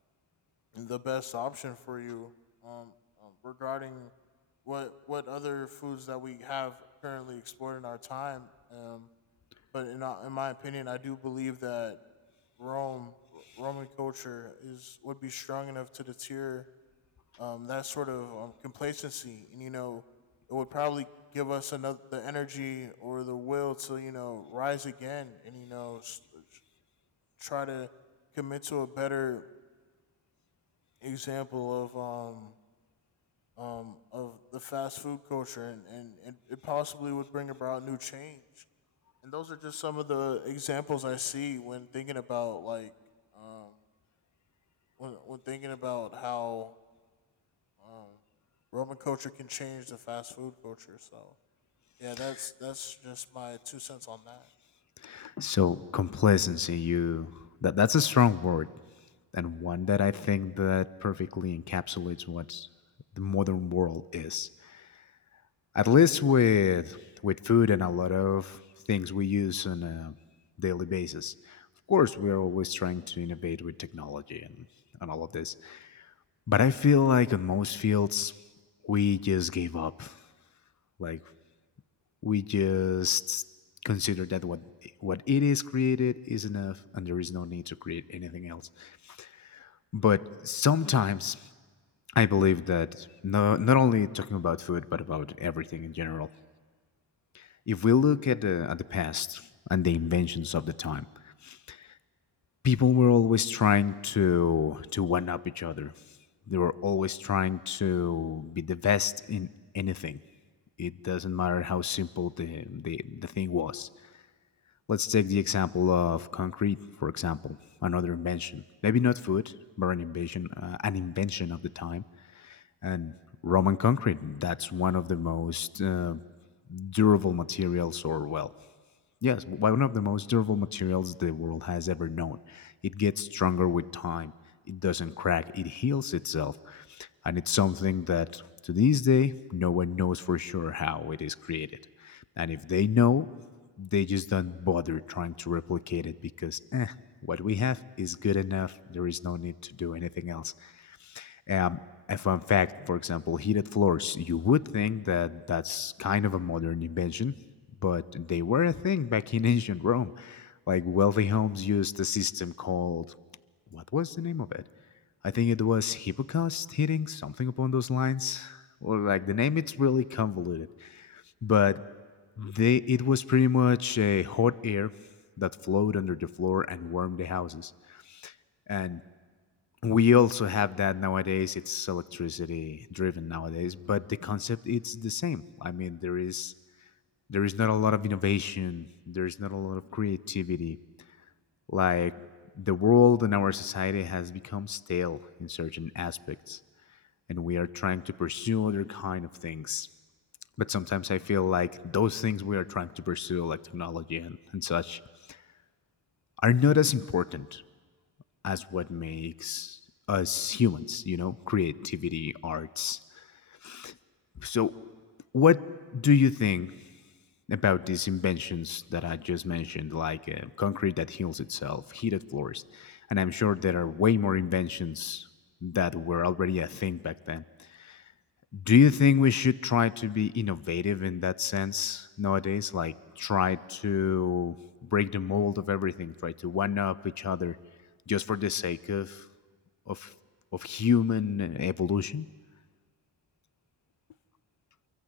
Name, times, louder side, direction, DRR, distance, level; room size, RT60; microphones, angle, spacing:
voice 1, 0.7-2.3 2.6-2.9 3.2-4.1 4.7-6.7 7.0-9.1 9.7-12.0 12.6-16.6 17.4-20.0 20.5-21.1 21.3-26.4 27.4-27.9 28.3-29.4 31.0-32.5 33.6-38.4 39.2-42.9 43.4-43.7 45.0-46.7 47.8-48.2 48.7-51.3 52.0-54.4, left 10 dB, 70° left, 19 dB, 0.8 m, -37 dB
voice 2, 52.1-52.4 55.0-57.3 57.6-58.7 59.3-62.7 63.2-64.9 65.7-67.0 67.2-68.6 68.9-70.1 70.6-74.5 75.0-76.0 76.5-78.3 78.8-80.2 81.0-81.2 82.2-83.4 83.8-91.5 92.1-96.3 97.3-101.9 102.6-105.9 106.5-109.5 109.7-110.2 110.8-113.9 114.9-117.6 117.8-122.0 122.4-123.1 123.4-126.2 126.7-128.5 129.2-134.3 134.7-141.7 142.0-143.3 143.8-146.9 147.2-151.8 152.1-157.3 157.8-163.1 163.7-164.6 165.2-171.8 172.4-174.9 175.4-178.3 178.7-179.0 179.8-186.5 187.3-190.8 191.7-192.3 192.6-196.6 197.3-199.9 200.6-205.0 205.3-205.4 206.4-207.6 208.4-209.8 210.1-213.3 213.6-213.9 214.4-214.7 215.3-215.6 215.9-216.7 217.5-225.3 225.6-228.0 228.5-234.6 234.8-237.6 238.1-239.3 239.9-240.1 240.5-242.3, left 7 dB, 35° left, 19 dB, 0.7 m, -28 dB
28.5 x 23.5 x 8.3 m, 1.4 s
cardioid pair, 60°, 49 cm